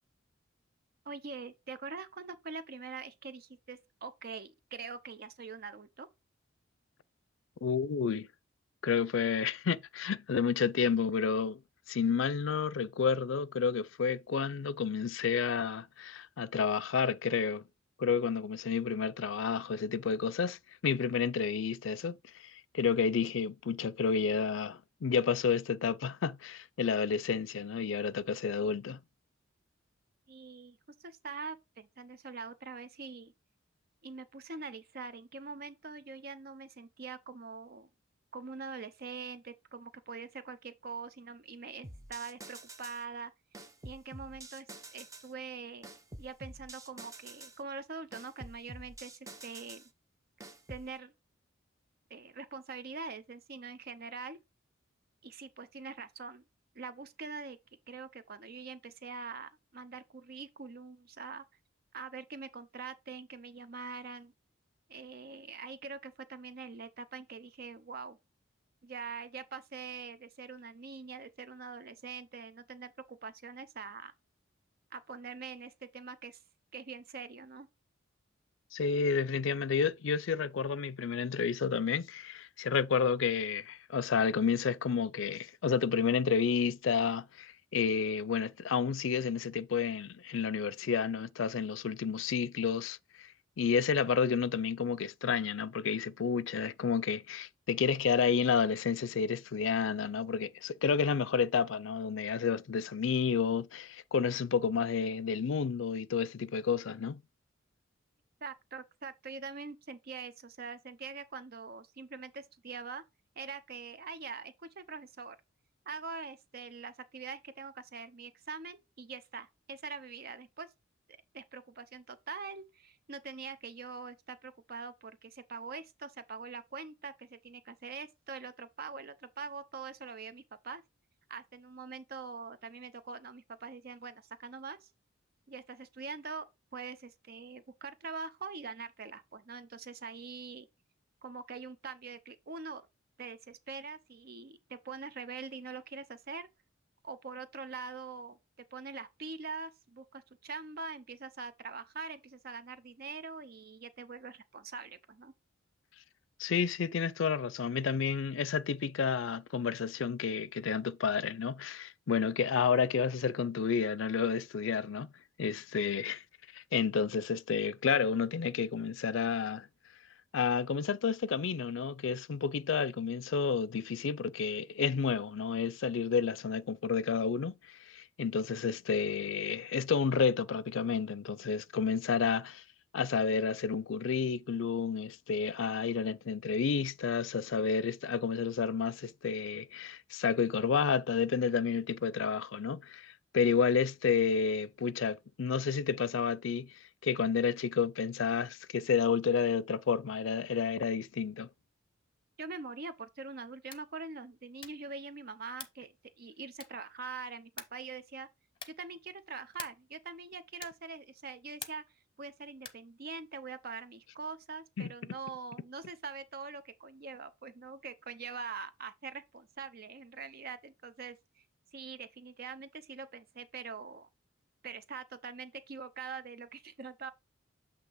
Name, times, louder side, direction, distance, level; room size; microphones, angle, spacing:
voice 1, 1.0-6.1 30.3-33.3 34.0-37.9 38.3-43.3 43.8-44.7 44.9-45.9 46.2-49.8 50.7-51.1 52.1-54.4 55.2-56.4 56.7-57.6 57.9-61.4 61.9-64.3 64.9-68.2 68.8-74.1 74.9-76.4 76.7-77.7 108.4-113.0 113.4-115.4 115.9-120.7 121.3-130.8 131.3-134.9 135.5-136.5 136.7-140.7 141.2-142.8 143.2-146.5 147.0-148.4 148.7-155.3 202.4-208.3 208.7-211.8 212.2-221.2 221.7-224.1 224.6-227.1, right 4 dB, 55° right, 0.7 m, -44 dB
voice 2, 7.6-8.3 8.8-11.6 11.9-17.6 18.0-29.0 78.7-93.3 93.6-107.2 156.4-165.1 165.4-166.2 166.5-169.7 170.3-182.6 182.9-196.7 197.0-201.5 214.8-214.9, left 6 dB, 80° left, 0.4 m, -30 dB
sound 1, 41.8-43.0 43.5-45.3 45.8-47.6 48.1-49.9 50.4-50.9, right 2 dB, 15° right, 0.7 m, -48 dB
sound 2, 203.6-204.0 204.5-204.9 205.5-205.9 206.5-206.9 207.6-207.9 208.5-208.9 209.5-209.9 210.6-210.9 211.6-212.0 212.6-212.9, left 7 dB, 25° left, 0.8 m, -47 dB
8.1 x 2.8 x 5.0 m
head